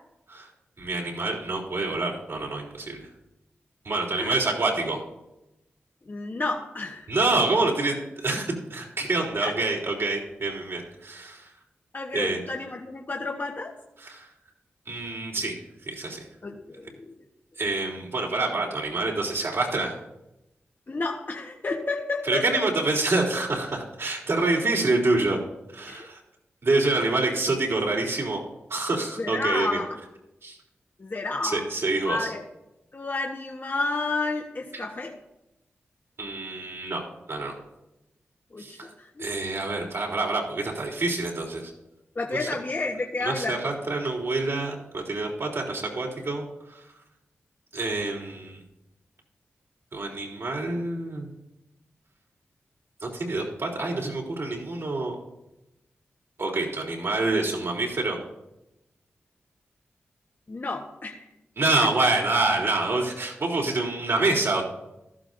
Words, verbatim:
Mi animal no puede volar. No, no, no, imposible. Bueno, tu animal es acuático. No. No, ¿cómo no tiene? ¿Qué onda? Ok, ok, bien, bien, bien. Ok, ¿tu Eh, animal tiene cuatro patas? mm, sí, sí, es así. Ok. Eh, bueno, pará, pará, tu animal entonces se arrastra. No. ¿Pero qué animal te pensando? Está re difícil el tuyo. Debe ser un animal exótico rarísimo. Ok, ok. Será. Se- Será. seguís A vos. ver, ¿tu animal es café? Mm, no, no, no, no. Pucha. Eh, a ver, pará, pará, pará, porque esta está difícil entonces. La No tuya se, también, ¿de qué no se hablas? arrastra, no vuela, no tiene dos patas, no es acuático. Em, tu animal no tiene dos patas. Ay, no se me ocurre ninguno. Ok, tu animal es un mamífero. No. No, bueno, ah, no. Vos, vos pusiste una mesa.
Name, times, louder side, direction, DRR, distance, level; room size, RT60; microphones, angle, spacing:
voice 1, 0.8-3.1 3.8-5.0 7.1-11.5 12.1-12.4 14.0-14.3 14.9-15.6 15.9-16.2 17.6-20.0 22.3-25.4 25.7-26.2 26.6-28.4 28.7-29.8 30.4-30.6 31.4-32.3 36.2-37.6 38.6-38.9 39.2-41.7 42.4-42.5 43.2-46.5 46.7-46.8 47.7-48.6 49.9-51.3 53.0-55.2 56.4-58.2 61.6-64.6, right 2 dB, 65° right, -1 dB, 3.6 m, -27 dB
voice 2, 6.1-7.1 9.4-9.5 11.9-13.7 16.4-17.2 20.9-22.6 25.9-26.1 29.2-30.0 31.0-31.6 32.0-32.4 32.9-35.2 38.5-39.3 42.1-43.7 60.5-61.3 61.8-62.1, left 3 dB, 45° left, 1 dB, 1.3 m, -31 dB
15.5 x 12.5 x 2.7 m, 0.91 s
cardioid pair, 45°, 5 cm